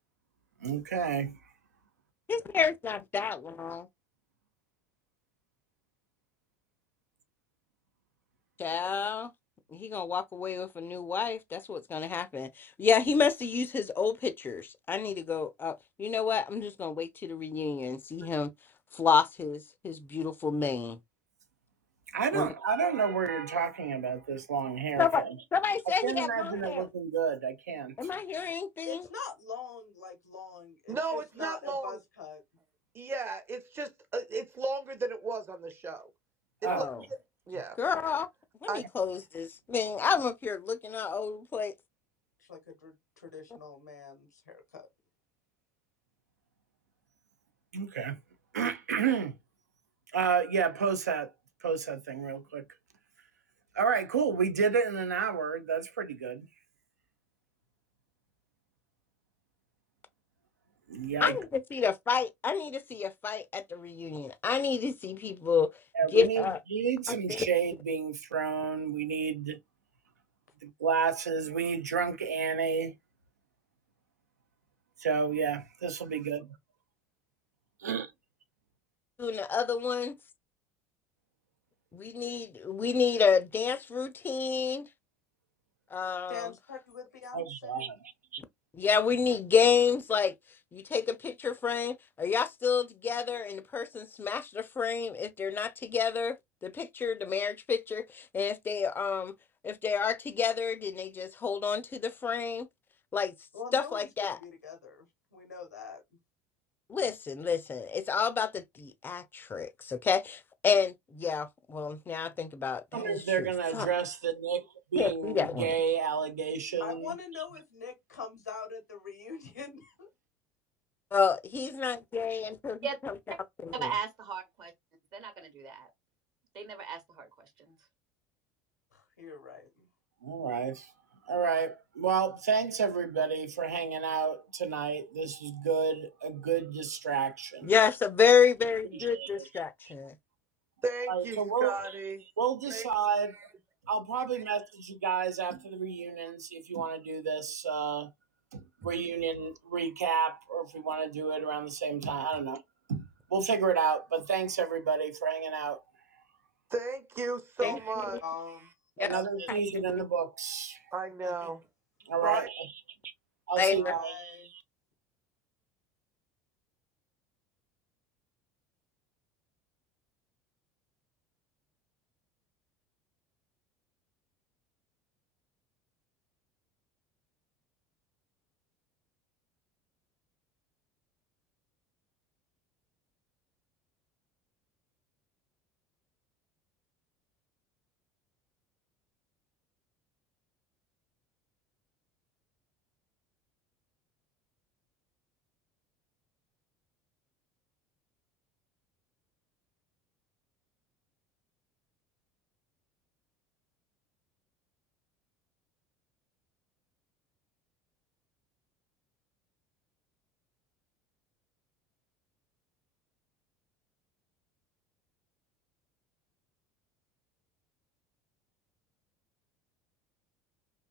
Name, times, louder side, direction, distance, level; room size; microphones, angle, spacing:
voice 1, 0.6-1.4 22.1-25.3 26.0-27.9 36.6-36.9 47.7-48.2 48.5-49.4 50.1-51.3 51.6-52.6 53.7-56.5 60.9-61.4 65.9-69.6 70.6-72.9 75.0-76.5 77.8-78.1 87.3-88.0 112.9-114.6 114.9-117.1 130.2-130.9 131.3-137.7 139.1-139.4 141.1-142.0 142.4-143.3 143.9-148.1 148.5-152.6 152.9-155.8 159.0-160.8 162.1-162.8 163.5-164.3, right 6 dB, 85° right, 0.4 m, -30 dB
voice 2, 2.3-3.9 8.6-9.3 9.7-18.5 18.9-21.0 22.3-22.5 25.0-25.2 25.5-26.9 28.0-29.0 36.6-37.0 37.8-38.3 38.6-41.7 61.2-65.7 66.1-66.6 67.3-67.5 79.2-80.2 81.9-84.9 85.9-86.5 88.7-90.3 90.7-96.4 96.6-99.3 99.6-102.7 103.1-103.4 103.7-104.4 106.9-113.9 115.0-115.7 121.1-123.1 123.6-123.9 137.6-140.1 157.6-157.8 158.1-158.2 159.0-159.1 159.5-159.8 163.6-163.9, left 6 dB, 25° left, 0.4 m, -29 dB
voice 3, 28.8-32.4 42.4-44.9 86.3-87.9 103.5-106.0 116.8-120.1 128.9-129.9 157.6-157.8 158.2-158.7 159.0-159.5 161.2-161.4 162.0-162.1 163.7-164.5, left 6 dB, 85° left, 0.7 m, -43 dB
voice 4, 30.9-32.0 32.9-36.1 36.6-36.9 37.5-37.8 38.7-38.8 140.8-142.2 142.7-142.9 156.7-158.2 160.9-161.6 162.2-162.5, right 3 dB, 25° right, 0.6 m, -35 dB
voice 5, 123.7-124.7 125.1-125.9 126.5-127.8, right 6 dB, 45° right, 0.9 m, -37 dB
2.7 x 2.3 x 2.3 m
figure-of-eight pair, 70°, 9 cm